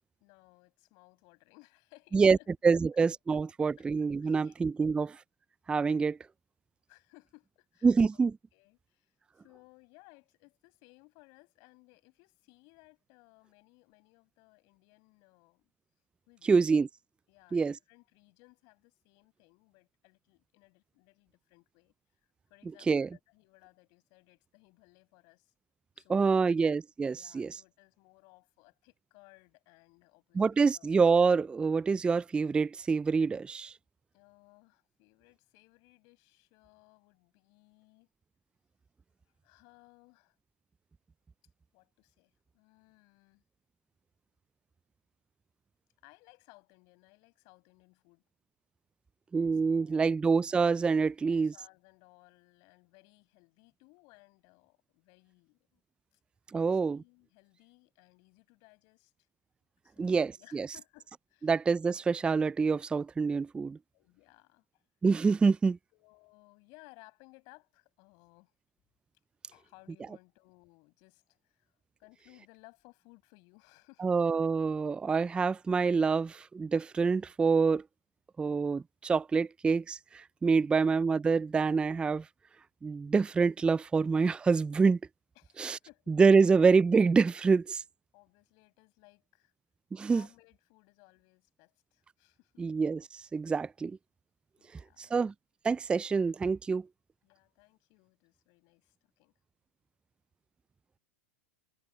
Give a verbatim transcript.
No, it's mouth watering, right? Yes, it is. It is mouth-watering. Even I'm thinking of having it. Okay. So yeah, it's it's the same for us. And if you see that uh, many many of the Indian uh, cuisines, Cuisines. yeah, Yes. different regions have the same thing, but a little in a dif- little different way. For example, Okay. the dahi vada that you said, it's dahi bhalle for us. So it Oh, yes, yes, yeah, so yes. it is more of a thick curd and What obviously is the your what is your favorite savory dish? uh, favorite savory dish uh, would be uh, what to say. Mm, I like South Indian. I like South Indian food. Mm, So like dosas and idlis. dosas and all, and very healthy too, and uh, very Oh, easy, healthy, and easy to digest. So yes, yeah, yes. That is the specialty of South Indian food. yeah. So yeah, wrapping it up. Uh, how do you Yeah. want to just conclude the love for food for you? Uh, I have my love different for uh, chocolate cakes made by my mother than I have different love for my husband. There is a very big difference. Obviously, it is like homemade food is always best. Yes, exactly. Yeah, So, next session. Thank you. yeah. Thank you. It was very nice talking.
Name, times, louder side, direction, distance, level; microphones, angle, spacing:
voice 1, 0.2-2.5 3.7-4.6 6.9-8.3 8.5-15.7 16.3-16.7 17.3-21.9 22.5-25.5 26.0-26.7 27.1-30.9 34.1-38.1 39.4-40.3 41.7-43.4 46.0-48.3 49.5-50.3 51.1-55.8 56.1-56.2 56.6-59.3 59.8-61.6 63.9-64.8 65.9-68.5 69.5-74.7 80.5-80.8 85.3-86.1 88.1-89.5 90.1-92.5 94.6-95.1 97.2-99.3, left 28 dB, 55° left, 7.9 m, -62 dB
voice 2, 2.6-5.1 5.7-6.2 7.8-8.3 16.4-16.9 17.5-17.8 22.9-23.1 26.1-27.6 30.4-33.7 49.3-51.5 56.5-57.0 60.0-60.7 61.4-63.8 65.0-65.8 74.0-77.8 78.4-82.2 82.8-85.0 85.6-85.8 86.1-87.8 89.9-90.2 92.6-94.0 95.0-95.3 95.6-96.9, right 5 dB, 10° right, 0.3 m, -26 dB
hypercardioid pair, 105°, 8 cm